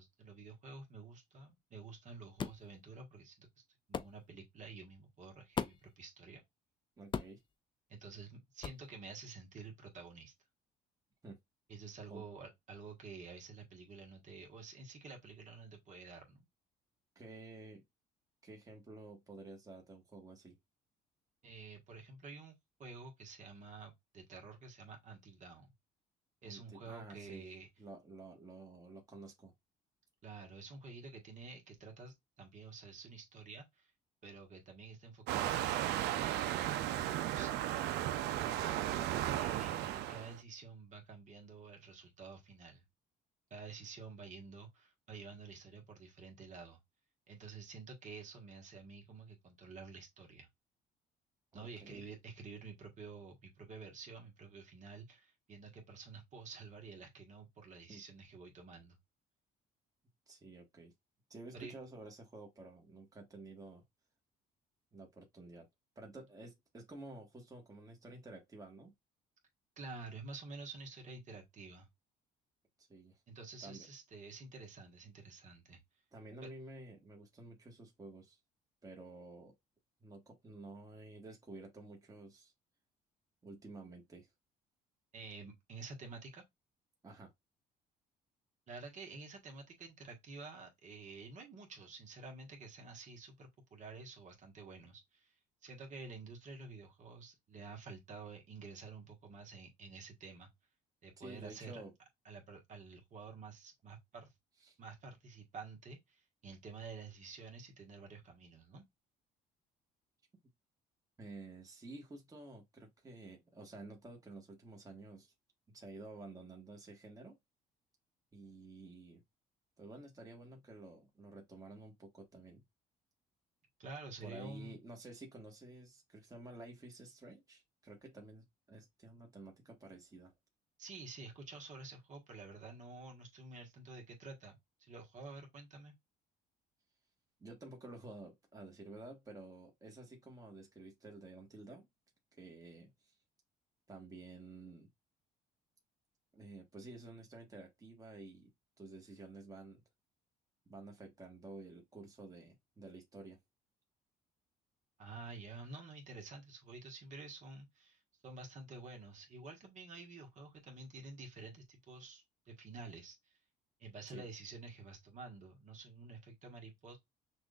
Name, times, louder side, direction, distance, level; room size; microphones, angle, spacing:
voice 1, 0.0-3.5 3.9-6.4 7.9-10.3 11.7-16.4 21.4-25.7 26.4-27.7 30.2-33.9 34.2-37.6 39.4-42.8 43.5-46.8 47.3-50.5 51.5-59.0 61.5-61.7 69.8-71.9 73.3-75.8 76.4-76.5 85.1-86.4 88.7-95.3 95.6-100.5 101.0-101.8 102.2-104.3 104.8-108.8 123.8-124.8 130.8-134.6 134.9-135.9 155.0-163.3 163.8-167.0, right 4 dB, 45° right, 1.5 m, -50 dB
sound 1, 2.4-2.7 3.9-4.2 5.6-5.9 7.1-7.4 8.6-8.9, left 6 dB, 30° left, 0.4 m, -38 dB
voice 2, 7.0-7.4 11.2-11.4 12.1-12.2 17.1-17.8 18.4-20.6 26.4-27.5 27.8-29.5 51.5-52.0 57.9-58.0 60.3-60.9 61.3-63.8 64.9-65.7 65.9-68.9 72.8-73.2 73.6-73.9 76.1-78.4 78.8-79.5 80.0-82.5 83.4-84.3 87.0-87.3 101.2-101.9 104.6-104.8 111.2-115.3 115.7-117.4 118.3-119.2 119.8-122.6 124.2-130.3 137.4-141.9 142.4-143.1 143.9-144.9 146.3-148.5 148.8-149.8 150.7-153.4 164.1-164.3, right 2 dB, 20° right, 1.4 m, -52 dB
Waves surf, 35.3-40.3, right 13 dB, 80° right, 0.5 m, -35 dB
6.0 x 2.5 x 2.4 m
cardioid pair, 110°, 17 cm